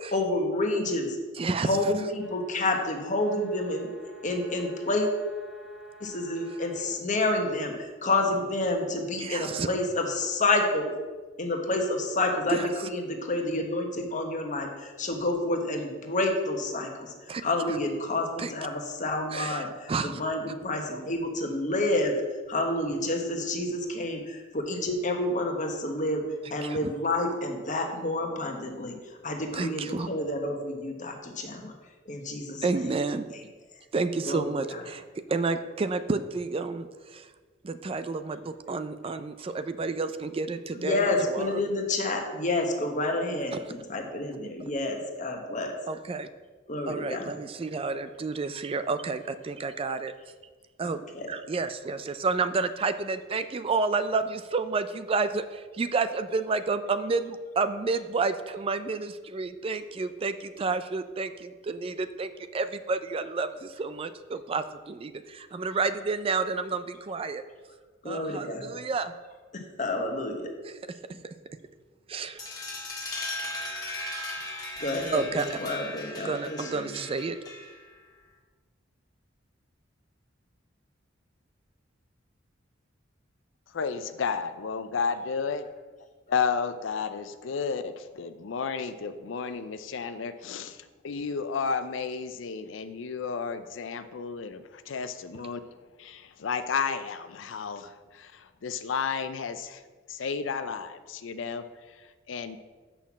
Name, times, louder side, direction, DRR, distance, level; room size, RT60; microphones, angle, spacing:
voice 1, 0.1-1.2 1.6-3.9 4.2-5.1 6.0-10.9 11.4-22.2 22.5-26.2 26.5-29.0 29.2-31.7 32.0-32.6 34.2-34.8 40.8-45.7 46.7-47.3 50.8-51.3 68.0-68.7 69.8-70.5 74.8-76.9, left 2 dB, 40° left, 3 dB, 1.3 m, -29 dB
voice 2, 1.4-1.7 9.2-9.7 12.5-12.7 17.3-17.4 17.7-17.8 18.4-18.5 19.3-20.2 26.6-26.9 29.5-30.1 32.6-33.2 33.9-35.0 35.3-37.3 37.6-41.6 45.9-46.3 46.9-50.1 50.8-51.0 51.3-67.4 68.0-69.1 70.6-70.8 72.1-72.4 75.1-75.6 76.2-77.4, right 4 dB, 30° right, 11 dB, 0.4 m, -30 dB
sound 1, 2.2-7.0, right 1 dB, ahead, 1.8 m, -49 dB
sound 2, 72.4-77.9, left 2 dB, 20° left, 1.6 m, -37 dB
voice 3, 83.7-85.7 86.3-99.8 100.1-102.6, left 5 dB, 85° left, 10 dB, 0.5 m, -32 dB
6.5 x 5.7 x 7.2 m, 1.4 s
head